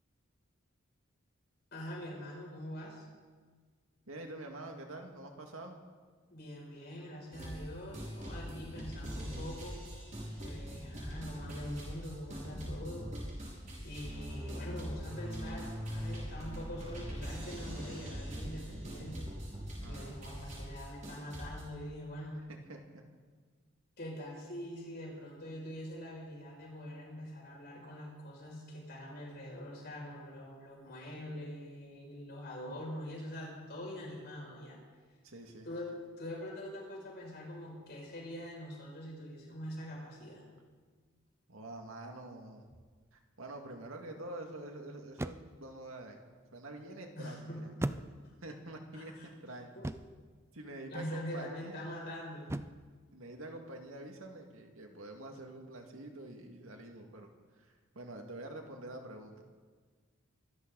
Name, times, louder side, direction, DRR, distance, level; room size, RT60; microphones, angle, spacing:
voice 1, 1.7-3.0 6.3-9.8 10.4-13.1 13.8-19.3 19.9-22.4 24.0-34.8 35.6-40.4 47.2-47.9 48.9-49.3 49.7-49.9 50.9-52.5, equal, 50° left, -4 dB, 6.5 m, -44 dB
voice 2, 4.1-5.8 19.8-20.2 22.7-23.0 35.2-35.7 41.5-42.7 43.1-46.2 46.5-47.7 48.4-49.7 50.5-51.7 53.1-57.3 57.6-59.4, right 1 dB, 85° right, 3 dB, 2.1 m, -46 dB
sound 1, 7.3-7.7 7.9-21.6, equal, 40° right, 5.7 m, -42 dB
sound 2, 42.7-43.1 45.1-45.7 47.8-48.5 49.8-50.3 52.5-52.9, right 1 dB, 15° right, 0.4 m, -39 dB
24.0 x 13.5 x 4.0 m, 1.5 s
head